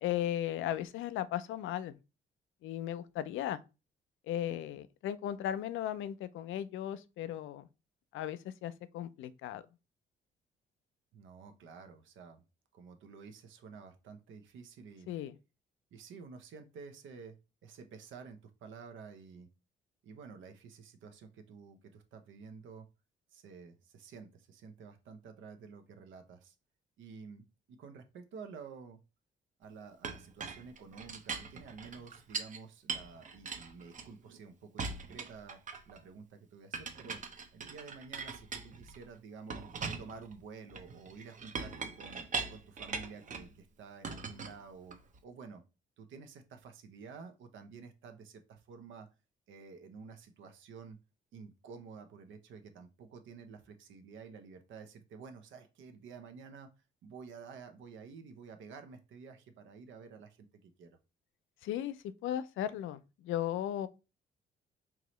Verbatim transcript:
eh, a veces la paso mal y me gustaría eh, reencontrarme nuevamente con ellos, pero a veces se hace complicado. No, claro, o sea, como tú lo dices, suena bastante difícil y, Sí, y sí, uno siente ese, ese pesar en tus palabras y, y bueno, la difícil situación que tú, que tú estás viviendo se, se siente, se siente bastante a través de lo que relatas. Y, y con respecto a, lo, a, la, a la situación económica, ¿tú tienes al menos, digamos, la, y, y me disculpo si es un poco indiscreta la pregunta que te voy a hacer, pero el día de mañana, si es que tú quisieras, digamos, tomar un vuelo o ir a juntarte con, con tu familia que, que está en algún lado, o bueno, ¿tú tienes esta facilidad o también estás de cierta forma eh, en una situación incómoda por el hecho de que tampoco tienes la flexibilidad y la libertad de decirte, bueno, sabes que el día de mañana voy a, dar- voy a ir y voy a pegarme este viaje para ir a ver a la gente que quiero? sí, sí puedo hacerlo. Yo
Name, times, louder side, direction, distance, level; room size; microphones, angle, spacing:
voice 1, 0.0-2.0 2.6-3.6 4.3-7.7 8.1-9.6 15.1-15.4 61.6-63.9, left 11 dB, 80° left, 0.4 m, -36 dB
voice 2, 11.1-12.4 12.7-15.1 15.9-17.4 17.6-19.5 20.0-22.9 23.3-26.5 27.0-29.0 29.6-35.6 35.9-37.2 37.5-39.6 40.0-42.2 42.5-45.0 45.2-45.6 46.0-49.1 49.5-51.0 51.3-56.7 57.0-61.0, right 5 dB, 75° right, 0.8 m, -51 dB
Chink clink, 30.0-32.6 32.9-34.4 34.8-36.0 36.7-39.0 39.5-43.5 44.0-45.2, right 4 dB, 40° right, 0.7 m, -41 dB
4.7 x 2.9 x 3.0 m
cardioid pair, 90°, 20 cm